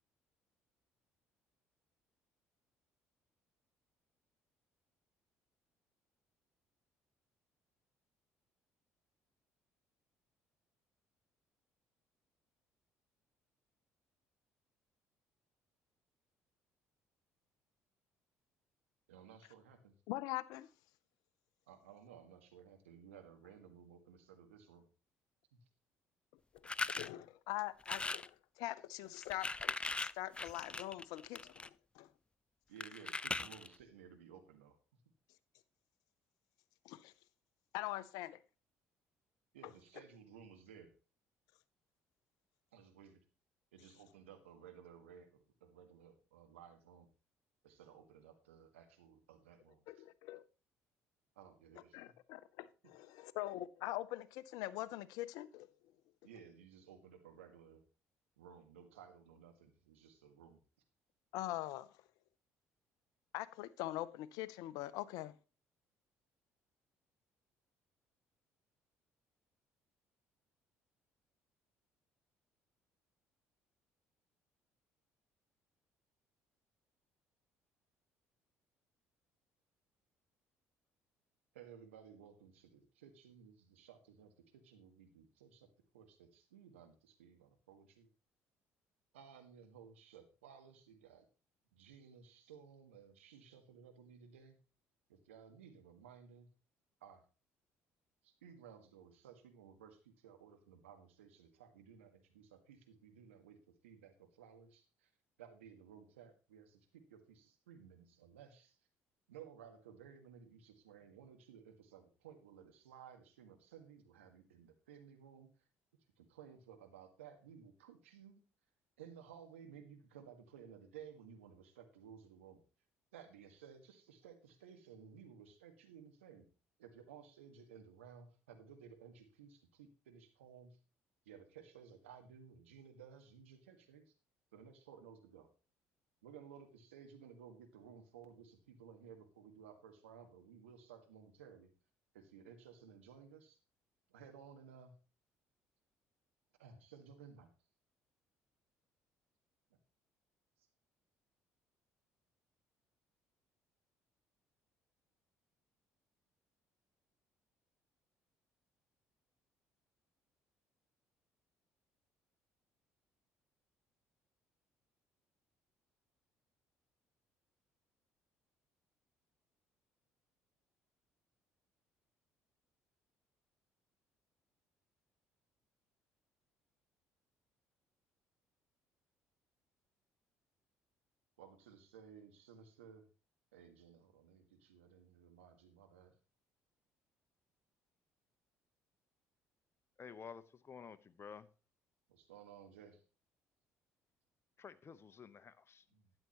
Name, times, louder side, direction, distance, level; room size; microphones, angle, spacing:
voice 1, 19.1-19.9 21.7-24.8 25.5-25.6 32.7-34.8 39.5-40.9 42.7-43.2 43.7-47.1 47.6-50.0 51.3-52.0 56.2-57.8 58.4-60.6 81.5-85.7 85.9-88.1 89.1-91.2 91.7-94.6 95.1-96.5 97.0-97.2 98.2-105.1 105.4-108.7 109.3-115.5 116.2-118.4 119.0-122.6 123.1-126.4 126.8-130.8 131.2-134.1 134.5-135.5 136.2-141.7 142.1-143.6 144.1-144.9 146.6-147.5 181.4-183.0 183.5-186.1 192.1-193.0 195.9-196.1, right 7 dB, 85° right, 1.6 m, -57 dB
voice 2, 20.1-20.7 27.0-32.1 36.8-37.1 37.7-38.4 39.6-39.7 49.9-50.4 51.9-55.7 61.3-61.9 63.3-65.4, left 16 dB, 70° left, 0.6 m, -43 dB
sound 1, 26.6-27.1 27.8-28.3 29.2-31.7 32.8-33.7, left 3 dB, 15° left, 0.4 m, -40 dB
voice 3, 190.0-191.5 194.6-195.8, left 6 dB, 40° left, 1.0 m, -52 dB
12.0 x 9.8 x 3.0 m
hypercardioid pair, 55°, 7 cm